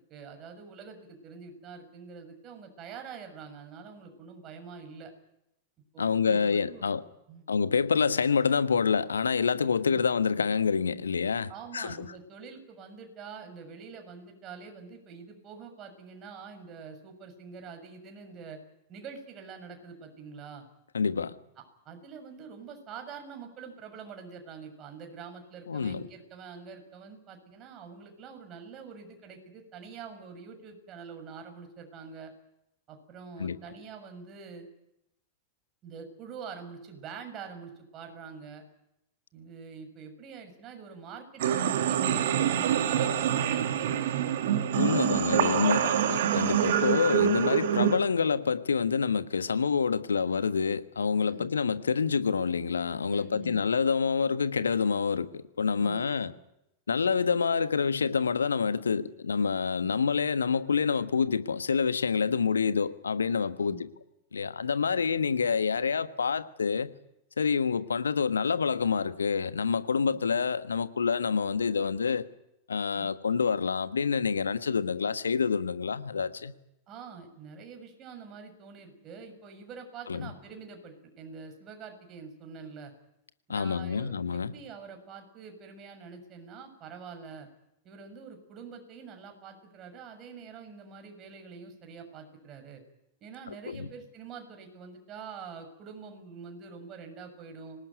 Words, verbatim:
இருக்கு. அதாவது உலகத்துக்கு தெரிஞ்சுகிட்டு தான் இருக்குங்கிறதுக்கு அவங்க தயாராயிடுறாங்க. அதனால அவங்களுக்கு ஒண்ணும் பயமா இல்ல. இப்போ அவங்க இது எ வந்து அவ் ம். அவங்க பேப்பர்ல சைன் மட்டும் தான் போடல. ஆனா எல்லாத்துக்கும் ஒத்துக்கிட்டு தான் வந்திருக்காங்கங்கிறீங்க இல்லையா? ஆமா. இந்த தொழிலுக்கு வந்துட்டா, இந்த வெளியில வந்துட்டாலே வந்து இப்ப இது போக பார்த்தீங்கன்னா, இந்த சூப்பர் சிங்கர் அது இதுன்னு இந்த நிகழ்ச்சிகள்லாம் நடக்குது பார்த்தீங்களா? கண்டிப்பா. அ அதுல வந்து ரொம்ப சாதாரண மக்களும் பிரபலம் அடைஞ்சிடுறாங்க. இப்ப அந்த கிராமத்துல இருக்கவன், உண்ம. இங்க இருக்கவன், அங்க இருக்கவன் பார்த்தீங்கன்னா, அவங்களுக்கெல்லாம் ஒரு நல்ல ஒரு இது கிடைக்குது. தனியா அவங்க ஒரு YouTube சேனல் ஒண்ணு ஆரம்பிச்சிடுறாங்க. அப்புறம் கண்டிப்பா. தனியா வந்து இந்த குழு ஆரம்பிச்சு, பேண்ட் ஆரம்பிச்சு பாடுறாங்க. இது இப்ப எப்படி ஆயிடுச்சுன்னா, இது ஒரு மார்க்கெட்டிங் மாரி உண்மதாங்க, உண்மதான். வந்துட்டு இப்போ இந்த மாரி பிரபலங்கள பத்தி வந்து நமக்கு சமூக ஊடகத்துல வருது. அவங்கள ம், பத்தி நம்ம தெரிஞ்சுக்கிறோம் இல்லைங்களா? அவங்கள ம், பத்தி ம். நல்ல விதமாவும் இருக்கு, கெட்ட விதமாவும் இருக்கு. இப்போ நம்ம ஆ. நல்ல விதமா இருக்கிற விஷயத்த மட்டும் தான் நம்ம எடுத்து நம்ம நம்மளே நமக்குள்ளேயே நம்ம புகுத்திப்போம். சில விஷயங்கள் எது முடியுதோ அப்படின்னு நம்ம ம். புகுத்திப்போம். இல்லையா? அந்த மாரி நீங்க யாரையா பார்த்து, சரி இவங்க பண்றது ஒரு நல்ல பழக்கமா இருக்கு. நம்ம குடும்பத்துல, நமக்குள்ள நம்ம வந்து இத வந்து ஆ கொண்டு வரலாம் அப்படின்னு நீங்க நெனச்சது உண்டுங்களா? செய்தது உண்டுங்களா? ஏதாச்சு? ஆ நெறைய விஷயம் அந்த மாரி தோணியிருக்கு. இப்போ இவர பார்த்து சொல்லுங்க. நான் பெருமிதப்பட்டுருக்கேன். இந்த சிவகார்த்திகேயன் சொன்னேன்ல. நான் ஆமாங்க, ஆமாங்க. எப்படி அவர பார்த்து பெருமையா நெனச்சேன்னா, பரவால்ல. இவரு வந்து ஒரு குடும்பத்தையும் நல்லா பார்த்துக்கிறாரு. அதே நேரம் இந்த மாரி வேலைகளையும் சரியா பார்த்துக்கிறாரு. ஏன்னா நெறைய அற்புதம். பேர் சினிமா துறைக்கு வந்துட்டா, குடும்பம் வந்து ரொம்ப ரெண்டா போயிடும்.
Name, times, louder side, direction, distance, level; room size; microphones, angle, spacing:
voice 1, 0.1-5.1 5.9-6.9 7.3-7.4 9.9-10.0 11.5-18.6 18.9-20.7 21.9-32.3 32.9-34.7 35.8-38.6 39.3-43.9 44.8-45.5 51.2-51.5 53.0-53.7 55.7-56.1 59.8-60.0 63.6-63.9 72.9-73.1 76.9-82.9 83.5-87.5 87.8-92.8 93.2-97.8, right 5 dB, 30° right, 7.0 m, -45 dB
voice 2, 6.0-7.0 7.5-12.1 20.9-21.3 25.7-26.1 33.4-33.6 44.7-56.3 56.9-63.9 64.3-66.9 67.4-72.3 72.7-76.5 80.1-80.3 83.5-84.5 93.5-93.9, left 5 dB, 70° left, 1.3 m, -27 dB
sound 1, 41.4-48.0, right 10 dB, 55° right, 2.1 m, -26 dB
25.0 x 19.5 x 9.4 m
figure-of-eight pair, 90°, 0 cm